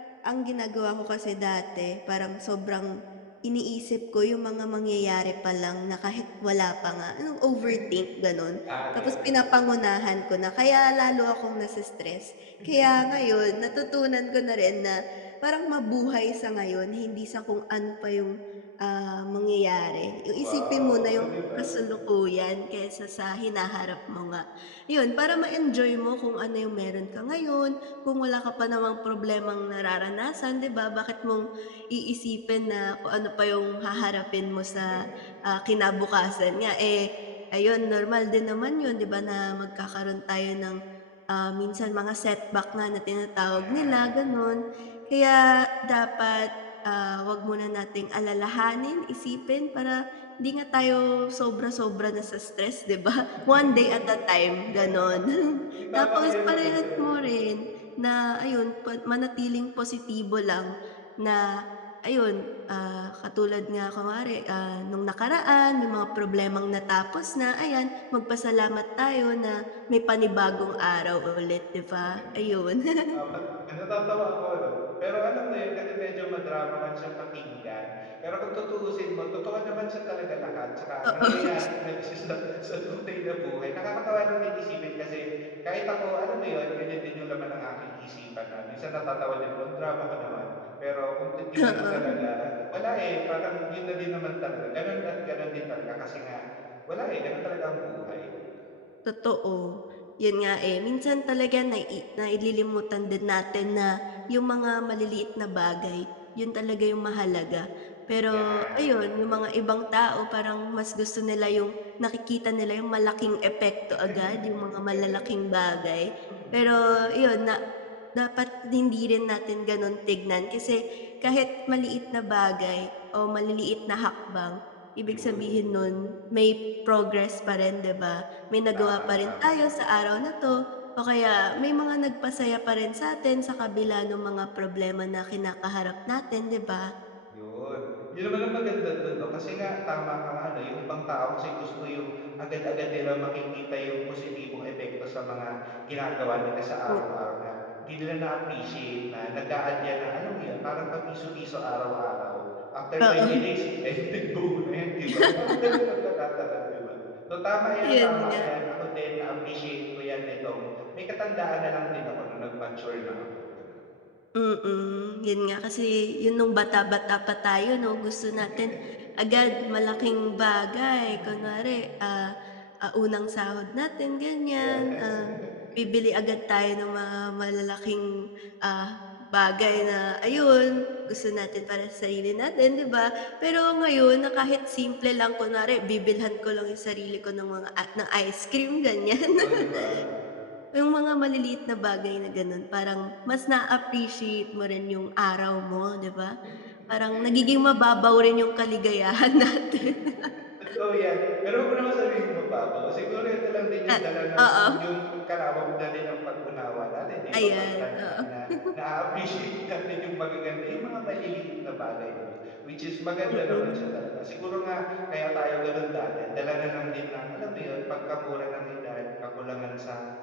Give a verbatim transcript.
ang ginagawa ko kasi dati, parang sobrang iniisip ko yung mga mangyayari pa lang na kahit wala pa nga, anong overthink, gano'n. Ah, Tapos gano'n. pinapangunahan ko na, kaya lalo akong nase-stress. Kaya ngayon, natutunan ko na rin na parang mabuhay sa ngayon, hindi sa kung ano pa yung, ah, mangyayari. Yung isipin mo na Wow, yung galing ah. kasalukuyan kaysa sa hinaharap mo nga. Yun, para ma-enjoy mo kung ano yung meron ka ngayon, kung wala ka pa namang problemang nararanasan, 'di ba? Bakit mong iisipin na kung ano pa yung haharapin mo sa, ah, kinabukasan nga, eh, ayun normal din naman yun 'di ba na magkakaroon tayo ng, ah, minsan mga setback nga na tinatawag nila gano'n. Kaya dapat, ah, 'wag muna nating alalahanin, isipin para hindi nga tayo sobra-sobra na sa stress 'di ba? One day at a time gano'n. Yung Tapos napakaganda parehas mo nun. rin na ayun pa manatiling positibo lang na ayun, ah, katulad nga kunwari, ah, nung nakaraan may mga problemang natapos na, ayan magpasalamat tayo na may panibagong araw ulit 'di ba? Ayun. Dapat natatawa ako 'no, pero alam mo yun kasi medyo madrama man siyang pakinggan, pero kung tutuusin mo totoo naman siya talaga lahat tsaka Oo. nangyayari talaga siya sa sa tunay na buhay. Nakakatawa lang din isipin kasi kahit ako alam mo yun, ganyan din yung laman ng aking isipan na minsan natatawa din ako, ang drama ko naman. Pero kung titignan mo Oo. talaga, wala, eh, parang yun na din naman talaga, gano'n at gano'n din talaga kasi nga wala, eh, gano'n talaga ang buhay. Totoo. Yun nga, eh, minsan talaga nai naililimutan din natin na yung mga maliliit na bagay, yun talaga yung mahalaga. Pero 'Yan, ayun, yung mga ibang tao parang mas gusto nila yung nakikita nila yung malaking epekto agad, yung mga malalaking bagay. Pero yun na dapat hindi rin natin gano'n tignan kasi kahit maliit na bagay o maliliit na hakbang, ibig yun. sabihin nun may progress pa rin, 'di ba? May nagawa Tama, pa rin tama. tayo sa araw na 'to o kaya may mga nagpasaya pa rin sa'tin sa kabila nung mga problema na kinakaharap natin, 'di ba? Yun. Yun naman ang maganda dun 'no, kasi nga tama ka nga 'no, yung ibang tao kasi gusto yung agad-agad nilang makikita yung positibong epekto sa mga ginagawa nila sa Oo, araw-araw na hindi nila na-appreciate na nag-a-add yan ng alam mo yun, parang papiso-piso araw-araw. After twenty oo, days twenty buo na yan, 'di ba? Yung mga gano'ng pagkakataon, 'di ba? So tama yan, yun tama nga. yan. Ako din na-appreciate ko yan nitong may katandaan na lang din ako nung nag-mature na ako, gano'n. Mm, yun nga kasi yun nung bata-bata pa tayo 'no, gusto natin agad malaking bagay. Kunwari, ah, ah, unang sahod natin ganyan, Yes. ah, bibili agad tayo ng mga malalaking, ah, bagay na ayun, gusto natin para sa sarili natin, 'di ba? Pero ngayon na kahit simple lang kunwari bibilhan ko lang yung sarili ko ng mga a ng ice cream ganyan. Oh, 'di ba? Yung mga maliliit na bagay na gano'n parang mas na-appreciate mo rin yung araw mo, 'di ba? Parang nagiging mababaw rin yung kaligayahan natin. Totoo yan. Pero wag mo naman sabihing mababaw, siguro ito lang din yung dala ng Ah, oo, yung karawag na din ng pag-unawa natin, eh, ayan, oo. pagtanda na naa-appreciate natin yung magaganda, yung mga maliliit na bagay 'no, which is maganda naman siya Mm, talaga. Siguro nga kaya tayo gano'n dati dala na lang din ng alam mo yun, pagkamura ng edad, kakulangan sa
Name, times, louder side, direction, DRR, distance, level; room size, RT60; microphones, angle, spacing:
voice 1, 0.2-3.0 3.4-8.6 8.9-18.4 18.8-37.1 37.5-40.8 41.3-44.6 45.1-46.5 46.8-50.0 50.4-57.7 58.0-60.8 61.2-61.6 62.0-69.6 69.9-73.2 81.0-81.7 91.5-92.3 99.1-99.8 100.2-104.0 104.3-106.1 106.4-111.7 112.0-116.1 116.5-117.6 118.1-124.6 125.0-126.6 126.9-128.2 128.5-130.6 131.0-136.9 146.9-147.0 153.0-153.4 155.1-155.8 157.8-158.5 164.3-168.7 169.2-175.4 175.8-179.0 179.3-190.0 190.7-196.4 196.9-200.3 200.7-200.8 203.9-204.0 204.4-204.8 207.3-208.7 213.3-214.1, left 4 dB, 75° left, 12 dB, 0.7 m, -26 dB
voice 2, 8.7-9.1 9.4-9.5 12.6-12.8 20.3-21.7 34.7-35.0 43.5-44.0 53.5-53.8 54.8-54.9 55.7-57.2 70.3-70.6 72.2-72.4 73.1-73.4 73.7-74.7 75.0-77.1 77.3-85.3 85.6-90.5 90.8-96.4 96.9-98.3 108.3-108.8 114.0-114.3 114.9-115.2 116.3-116.5 125.0-125.5 128.7-129.5 137.3-152.4 152.7-153.6 153.8-155.8 156.2-157.0 157.3-160.7 160.9-163.5 168.3-168.8 169.3-169.4 169.9-170.0 171.0-171.5 174.6-175.4 189.4-190.0 196.4-196.5 197.1-197.5 200.7-201.2 201.4-204.5 204.8-205.0 205.3-207.4 207.8-208.5 208.7-219.0 219.4-220.1, equal, 5° left, -5 dB, 6.6 m, -31 dB
22.5 x 19.5 x 8.2 m, 2.9 s
head